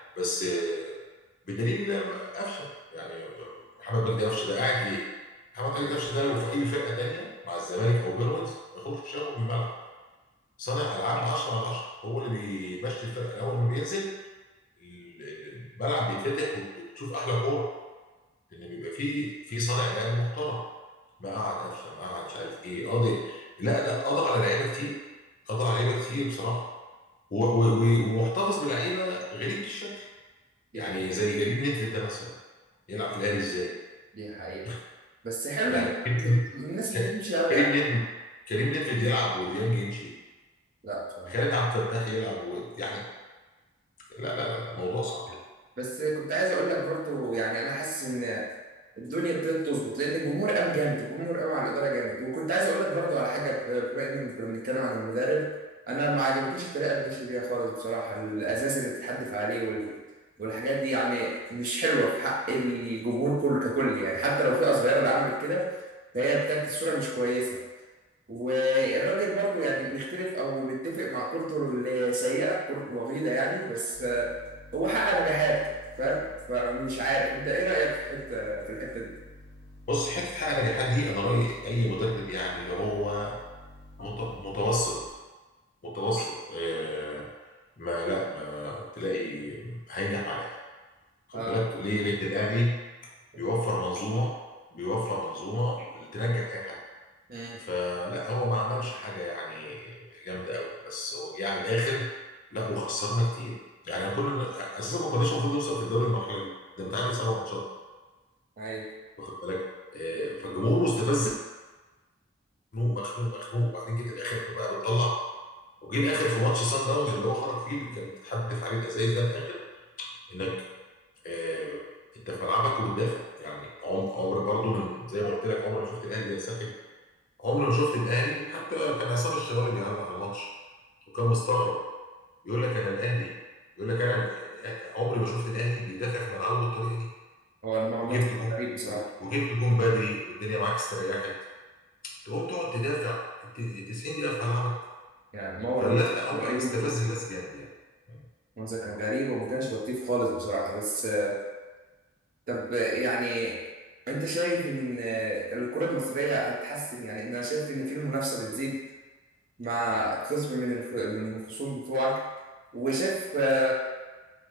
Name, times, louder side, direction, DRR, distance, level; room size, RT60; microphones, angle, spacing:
voice 1, 0.2-0.9 1.4-5.0 5.5-9.7 10.6-14.1 14.8-17.7 18.5-20.6 21.2-25.0 25.5-26.6 27.3-30.1 30.7-32.3 32.9-33.7 34.6-34.8 35.7-36.5 36.9-37.1 37.5-38.0 38.5-40.1 41.3-43.0 44.2-45.3 79.9-83.4 84.0-85.0 85.8-87.3 87.8-90.5 91.3-92.8 93.3-94.3 94.7-96.8 97.6-102.1 102.5-103.5 103.8-106.5 106.8-107.6 109.2-109.6 109.9-111.4 112.7-115.1 115.8-119.6 120.0-120.6 121.2-121.8 122.3-126.7 127.4-130.5 131.1-131.8 132.4-133.3 133.8-137.1 138.1-138.5 138.8-141.3 142.2-143.2 143.5-144.8 145.8-147.7 148.1-148.2, left 1 dB, 45° left, -2 dB, 0.6 m, -29 dB
voice 2, 34.1-34.7 35.2-37.7 40.8-41.3 45.8-48.5 49.0-55.5 55.9-60.0 60.4-65.7 66.1-67.6 68.3-74.3 74.7-75.7 76.0-79.1 91.3-91.6 97.3-97.6 108.6-108.9 137.6-138.2 138.5-139.0 145.3-146.0 146.3-146.7 147.0-147.1 148.6-151.4 152.5-153.6 154.1-158.8 159.6-162.2 162.7-163.7, right 2 dB, 45° right, -2 dB, 0.5 m, -29 dB
sound 1, 73.9-85.1, left 1 dB, 5° left, 1.1 m, -50 dB
3.5 x 2.0 x 3.1 m, 1.2 s
head